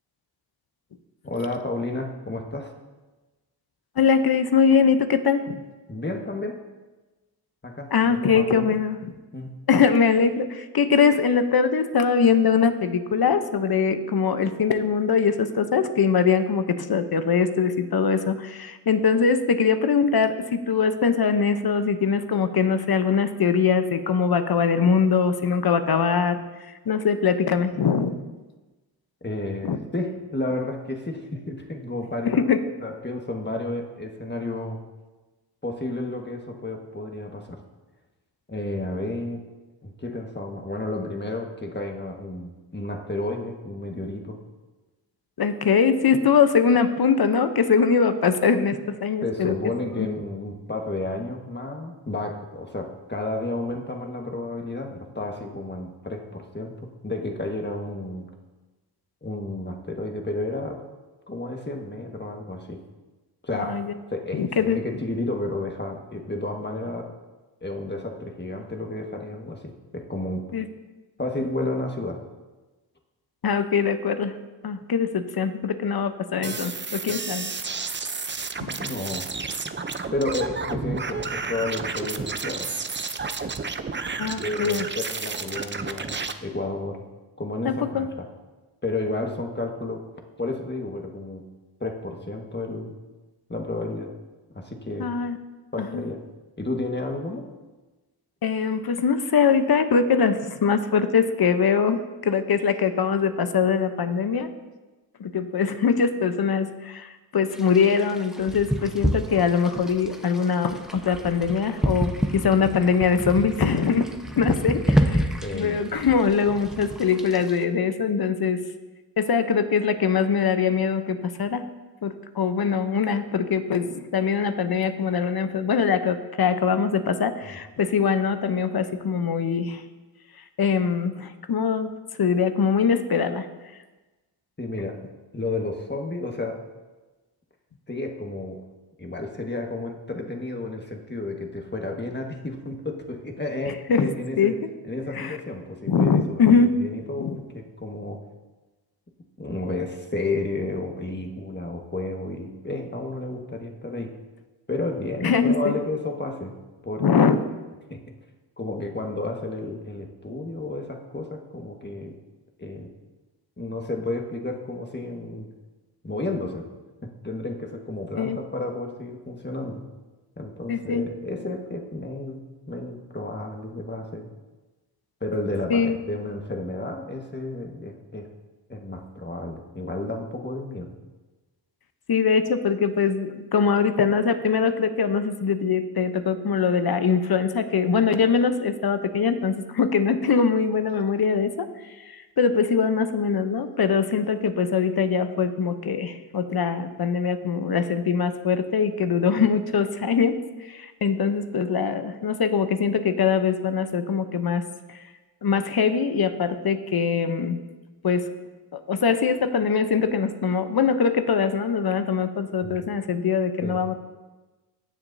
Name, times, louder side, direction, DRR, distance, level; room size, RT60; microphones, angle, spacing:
voice 1, 1.2-2.7 5.9-6.6 7.6-8.7 9.3-9.5 29.2-32.4 32.8-34.8 35.6-37.6 38.5-39.4 39.8-44.4 49.2-56.7 57.0-58.3 59.2-60.8 61.3-62.8 63.4-63.8 64.1-67.1 67.6-70.5 71.2-72.2 78.8-79.3 80.1-82.7 84.2-87.0 87.4-88.3 88.8-90.0 90.4-91.4 91.8-93.0 93.5-94.1 94.5-95.1 95.7-96.2 96.6-97.5 115.4-115.8 127.4-127.6 134.6-135.0 135.3-136.6 137.9-138.6 139.0-144.6 144.8-148.2 149.4-154.1 154.7-156.6 156.8-157.1 157.9-158.0 158.6-162.1 162.6-162.9 163.6-165.5 166.0-166.7 167.0-169.8 170.4-174.3 175.2-178.3 178.7-180.9 212.6-212.8 213.6-213.8, left 2 dB, 20° left, 2 dB, 1.6 m, -31 dB
voice 2, 4.0-5.6 7.9-9.1 9.7-26.4 26.9-28.1 29.6-29.8 32.2-32.6 45.4-49.5 50.0-50.1 63.5-63.9 64.3-64.8 70.5-70.7 73.4-74.3 74.6-77.5 78.6-78.7 84.2-84.8 87.6-88.1 95.0-95.4 95.8-96.0 98.4-102.0 102.2-104.5 105.2-114.1 114.4-118.6 119.2-121.6 122.0-129.8 130.6-133.5 143.9-144.5 145.1-145.4 145.9-146.7 147.2-147.4 155.2-155.7 157.0-157.4 168.2-168.4 170.7-171.1 175.7-176.0 182.1-191.7 192.1-205.0 205.4-207.6 208.0-208.3 208.7-213.9, left 6 dB, 50° left, 10 dB, 0.9 m, -22 dB
sound 1, 76.4-86.3, right 4 dB, 25° right, 0.7 m, -31 dB
sound 2, 107.5-117.6, equal, ahead, 1.0 m, -28 dB
16.5 x 7.0 x 2.7 m, 1.2 s
cardioid pair, 45°, 46 cm